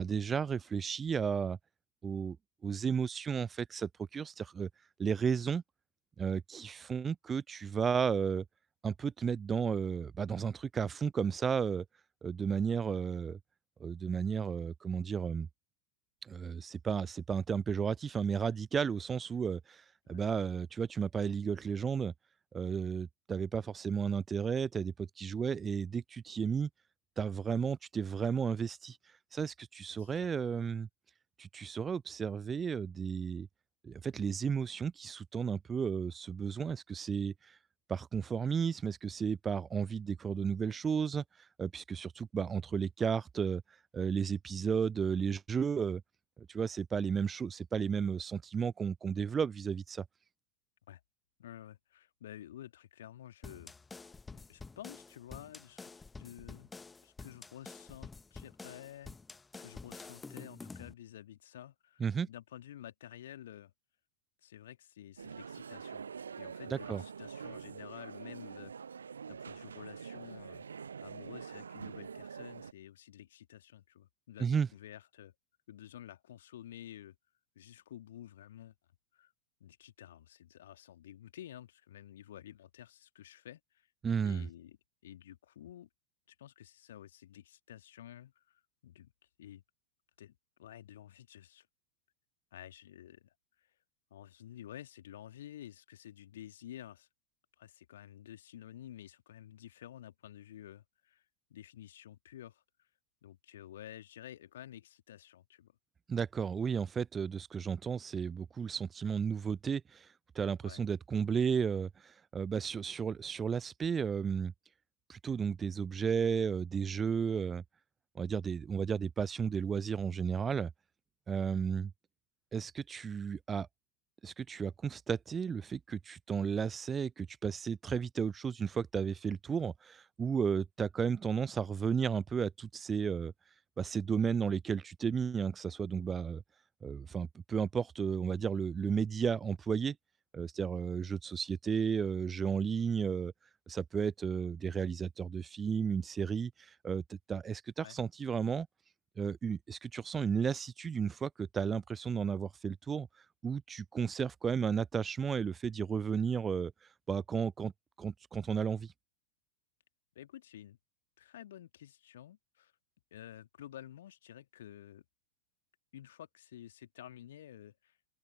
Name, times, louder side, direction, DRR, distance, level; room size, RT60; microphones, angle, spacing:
voice 1, 0.0-1.6 2.0-2.4 2.6-4.7 5.0-5.6 6.2-8.4 8.8-11.8 12.2-13.4 13.8-15.5 16.2-22.1 22.5-26.7 27.2-29.0 29.3-30.9 31.4-33.5 33.8-37.6 37.9-41.2 41.6-43.6 43.9-46.0 46.4-50.0 62.0-62.3 66.7-67.0 74.4-74.7 84.0-84.5 106.1-110.1 110.4-114.5 115.1-117.6 118.2-120.7 121.3-121.9 122.5-123.7 124.2-133.3 133.8-136.4 136.8-140.0 140.3-143.3 143.7-148.7 149.2-153.1 153.4-156.7 157.1-157.7 158.0-158.9, right 6 dB, 20° right, 0.3 m, -33 dB
voice 2, 29.9-30.3 50.9-51.0 51.4-55.9 56.2-56.7 57.0-59.2 59.6-63.7 64.4-68.9 69.3-75.3 75.7-77.2 77.6-78.7 79.1-79.3 79.6-83.9 84.2-84.8 85.0-85.9 86.3-89.1 89.4-89.6 90.2-91.7 92.5-93.7 94.1-97.1 97.6-101.2 101.5-102.9 103.2-105.8 110.6-110.8 147.8-148.0 160.2-160.8 161.2-162.7 163.1-165.0 165.9-168.0, left 12 dB, 60° left, 2.0 m, -51 dB
sound 1, 53.4-60.9, left 4 dB, 10° left, 0.8 m, -49 dB
sound 2, 65.2-72.7, right 6 dB, 70° right, 0.6 m, -45 dB
open air
figure-of-eight pair, 90°, 0 cm